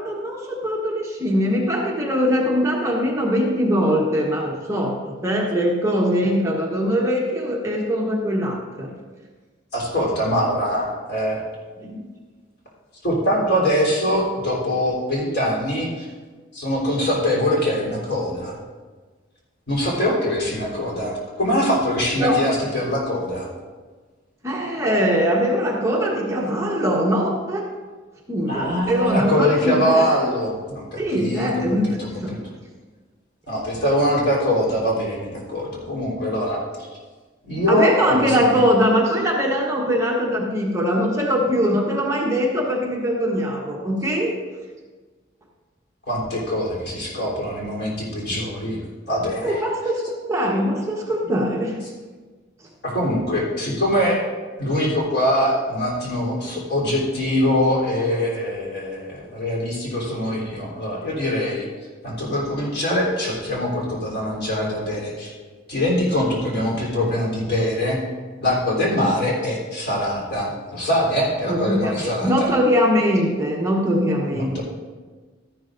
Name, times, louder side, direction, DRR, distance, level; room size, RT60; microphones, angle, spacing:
voice 1, 0.0-8.9 22.2-22.4 24.4-27.6 28.3-30.2 31.0-32.3 37.7-44.3 49.4-51.8 71.5-74.6, equal, 15° right, -1 dB, 1.0 m, -22 dB
voice 2, 9.7-11.4 11.8-12.0 13.0-16.1 16.5-18.6 19.7-23.5 28.5-32.4 33.5-36.9 37.4-38.6 46.1-48.8 49.1-49.6 52.8-54.2 54.6-61.7 62.0-65.3 65.7-68.0 68.4-72.5 74.3-74.6, equal, 55° left, -4 dB, 3.4 m, -23 dB
13.0 x 11.0 x 2.6 m, 1.4 s
head